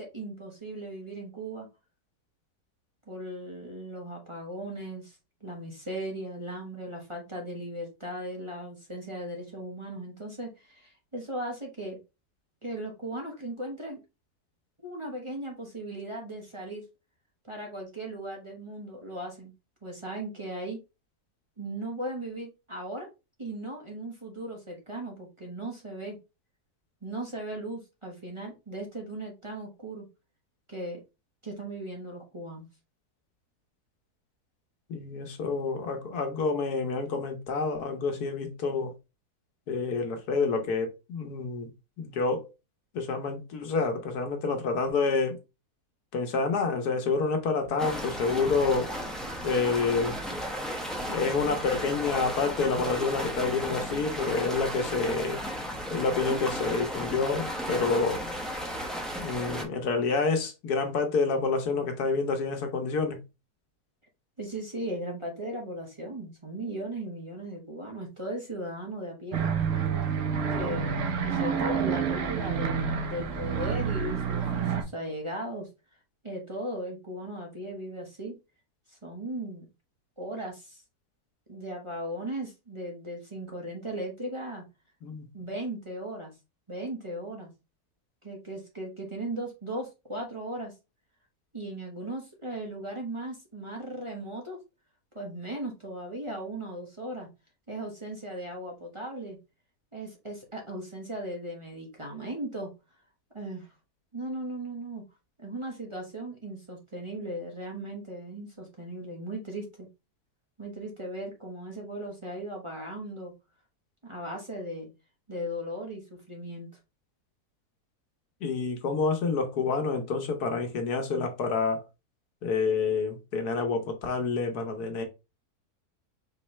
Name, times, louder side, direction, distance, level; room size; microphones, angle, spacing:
voice 1, 0.0-1.7 3.1-12.0 12.6-14.0 14.8-16.8 17.4-19.5 19.8-20.8 21.6-23.1 23.4-26.2 27.0-30.1 30.7-31.0 31.4-32.7 64.4-69.4 70.5-75.7 76.2-78.4 78.9-79.7 80.2-80.8 81.5-84.6 85.3-86.3 86.7-87.5 88.2-90.7 91.5-94.6 95.1-97.3 97.7-99.4 99.9-102.7 103.3-103.7 104.1-105.0 105.4-109.9 110.6-113.3 114.0-114.9 115.3-116.7, right 1 dB, 20° right, 1.1 m, -37 dB
voice 2, 34.9-38.9 39.7-41.7 42.0-42.5 42.9-45.4 46.1-48.9 49.4-50.2 51.1-55.4 55.9-58.2 59.2-63.2 85.0-85.3 118.4-121.8 122.4-125.0, left 4 dB, 80° left, 1.5 m, -28 dB
sound 1, 47.8-59.6, equal, ahead, 0.6 m, -34 dB
sound 2, 69.3-74.8, right 6 dB, 60° right, 1.1 m, -28 dB
4.8 x 3.2 x 3.1 m
omnidirectional pair, 1.6 m